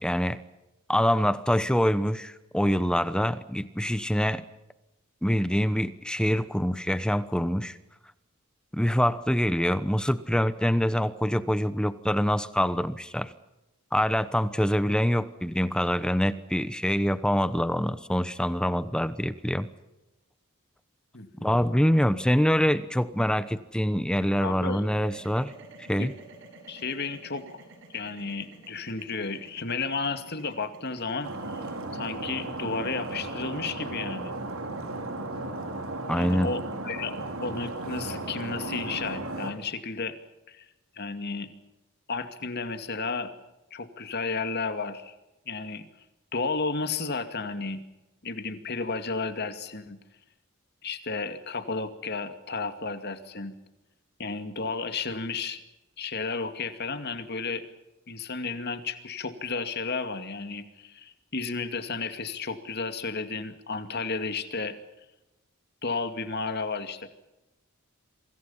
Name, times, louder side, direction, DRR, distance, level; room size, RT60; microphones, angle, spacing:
voice 1, 0.0-0.4 0.9-4.4 5.2-7.8 8.7-13.3 13.9-19.7 21.4-25.5 25.9-26.1 36.1-36.5, equal, 5° left, 14 dB, 1.0 m, -25 dB
voice 2, 21.1-21.5 24.4-24.8 26.0-26.1 26.7-27.6 27.9-31.6 31.9-34.3 36.2-40.2 40.5-40.7 41.0-41.5 42.1-43.3 43.7-45.1 45.5-45.8 46.3-47.8 48.2-50.0 50.8-53.5 54.2-55.6 56.0-57.6 58.1-64.8 65.8-67.1, left 4 dB, 50° left, 9 dB, 2.4 m, -33 dB
sound 1, 25.0-35.2, right 3 dB, 60° right, 6.9 m, -51 dB
Stream, 31.2-39.5, right 2 dB, 80° right, 4.1 m, -35 dB
27.0 x 25.0 x 5.7 m, 0.97 s
head